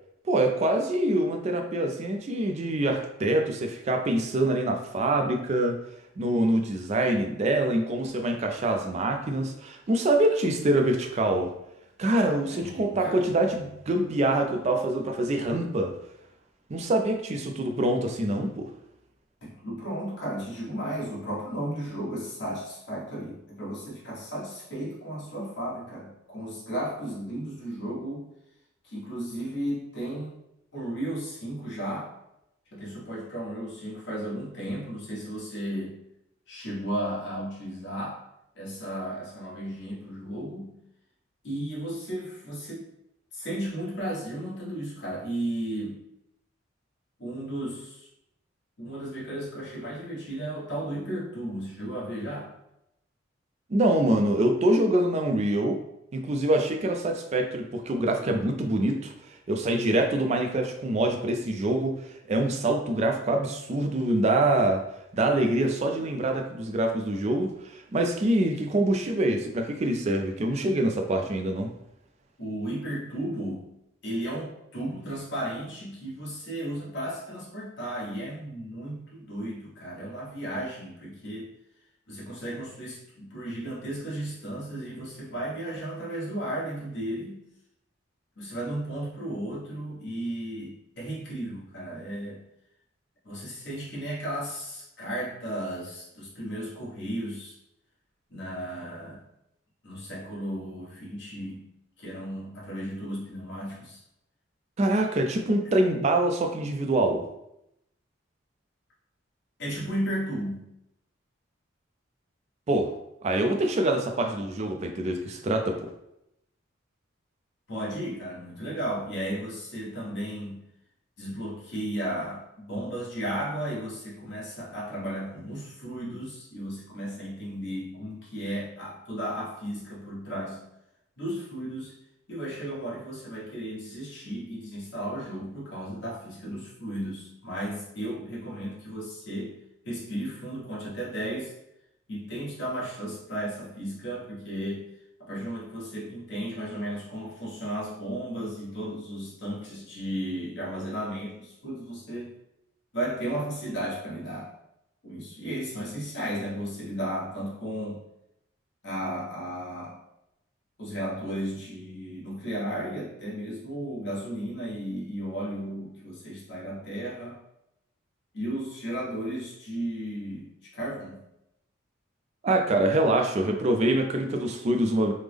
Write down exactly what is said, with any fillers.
Pô, é quase uma terapiazinha de, de arquiteto, você ficar pensando ali na fábrica, no, no design dela, em como você vai encaixar as máquinas. Não sabia que tinha esteira vertical. Cara, se eu te contar a quantidade de gambiarra que eu tava fazendo pra fazer rampa, não sabia que tinha isso tudo pronto assim não, pô. Tudo pronto, cara. Te digo mais, o próprio nome do jogo é Satisfactory. É para você ficar satisfeito com a sua fábrica, com os gráficos lindos do jogo, que inclusive tem Unreal cinco já. Já tem suporte para Unreal cinco faz algum tempo. Não sei se você chegou a, a utilizar essa, essa nova engine para o jogo. E você, você sente muito prazer montando isso, cara. E um dos uma das mecânicas que eu achei mais divertida é o tal do Hiperturbo. Você chegou a ver já? Não, mano, eu tô jogando na Unreal, inclusive eu achei que era Satisfactory porque o gráfico é muito bonito. Eu saí direto do Minecraft com mod pra esse jogo, é um salto gráfico absurdo, dá, dá alegria só de lembrar da- dos gráficos do jogo. Mas que, que combustível é esse? Pra que que ele serve? Que eu não cheguei nessa parte ainda não. O hipertubo, ele é um tubo transparente que você usa para se transportar e é muito doido, cara. É uma viagem, porque você consegue construir esse tubo por gigantescas distâncias e você vai viajando através do ar dentro dele. Você vai de um ponto para o outro e é incrível, cara. É, você se sente que nem aquelas cartas dos primeiros correios na, no século vinte, que eram através de tubos pneumáticos. Caraca, é tipo um trem-bala só que individual. É tipo um hipertubo. Pô, aí eu vou ter que chegar nessa parte do jogo pra entender do que se trata, pô. Pode ir, cara, muito legal. E aí você também desbloqueia bombas de água e você começa a trabalhar com os fluidos e você começa a entender como que é a- toda a física por trás dos fluidos e vai chegar uma hora que você vai querer desistir e desinstalar o jogo por causa da física dos fluidos. Mas eu recomendo que você respire fundo, conte até dez e tente dar uma chance para essa física, porque a partir do momento que você entende mais ou menos como funcionam as bombas e todos os tanques de armazenamento dos fluidos, você vai ter uma facilidade para lidar com isso. E eles são essenciais, né? Você lidar tanto com a, a- os reatores de nuclear e até mesmo gasolina e, e óleo que você extrai da terra e os geradores de, de carvão. Ah, cara, relaxa, eu reprovei mecânica dos fluidos uma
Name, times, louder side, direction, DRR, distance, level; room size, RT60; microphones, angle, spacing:
voice 1, 0.3-5.8 6.2-11.5 12.0-15.9 16.7-18.7 53.7-55.8 56.1-59.1 59.5-64.8 65.1-71.7 104.8-107.3 112.7-112.9 113.2-115.9 172.4-175.1, right 1 dB, 35° right, 4 dB, 0.3 m, -25 dB
voice 2, 12.5-13.3 19.4-28.3 28.8-30.3 30.7-32.1 32.7-36.0 36.5-38.2 38.5-40.8 41.4-42.9 43.3-46.0 47.2-48.1 48.8-52.5 72.4-73.6 74.0-81.5 82.1-87.4 88.4-92.4 93.2-97.6 98.3-99.2 99.8-101.6 102.0-104.0 109.6-110.6 117.7-120.6 121.2-130.6 131.2-131.9 132.3-139.5 139.8-141.5 142.1-144.8 145.2-152.3 152.9-154.5 155.0-158.0 158.8-160.0 160.8-167.4 168.3-171.2, right 1 dB, 60° left, -5 dB, 1.1 m, -34 dB
3.4 x 2.0 x 3.3 m, 0.82 s
head